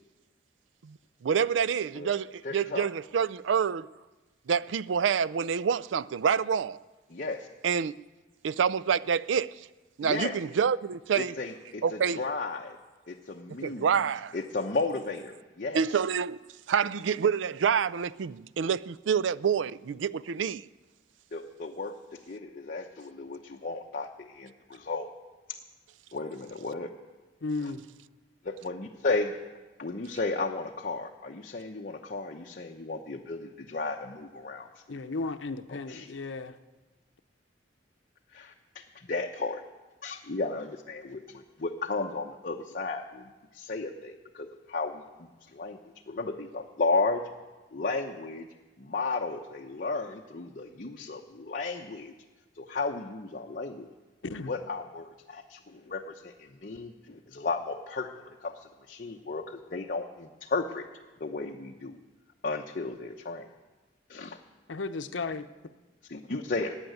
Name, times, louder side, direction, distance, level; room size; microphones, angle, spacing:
voice 1, 1.2-3.9 4.5-6.8 7.6-7.9 8.4-9.7 10.0-11.3 11.8-12.2 13.6-14.3 15.7-16.4 16.7-20.6, right 7 dB, 85° right, 0.4 m, -27 dB
voice 2, 2.4-2.9 7.1-7.5 10.0-10.4 11.1-12.8 13.1-13.9 14.3-15.8 21.3-25.1 26.1-26.9 28.4-29.3 29.8-35.0 35.7-36.2 38.3-39.6 40.0-45.8 46.1-47.2 47.7-48.5 48.8-52.1 52.5-53.9 54.5-60.9 61.2-62.0 62.4-63.5 64.1-64.4 66.1-66.7, left 3 dB, 50° left, 0.8 m, -34 dB
voice 3, 27.4-27.8 34.9-36.6 54.2-54.5 64.7-65.5, left 3 dB, 90° left, 0.7 m, -34 dB
15.5 x 9.0 x 9.5 m
head